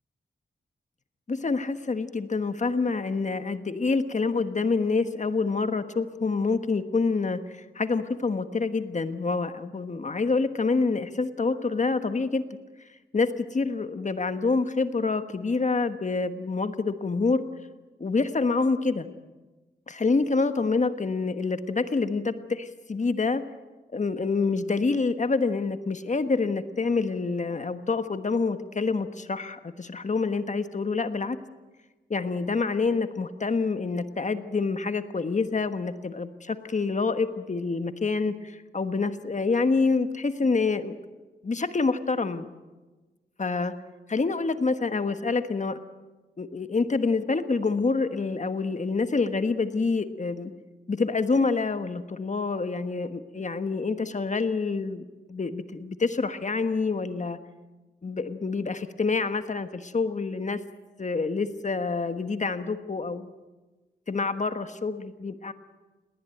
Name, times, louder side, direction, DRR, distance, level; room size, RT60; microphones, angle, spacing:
voice 1, 1.3-12.4 13.1-17.4 18.0-19.1 19.9-23.4 23.9-31.4 32.1-41.0 41.4-42.5 43.4-43.7 44.1-45.8 46.4-50.5 50.9-57.4 58.0-60.6 61.0-63.3 64.1-65.5, left 4 dB, 40° left, 9 dB, 1.3 m, -27 dB
19.5 x 19.5 x 9.1 m, 1.2 s
wide cardioid pair, 90°, 18 cm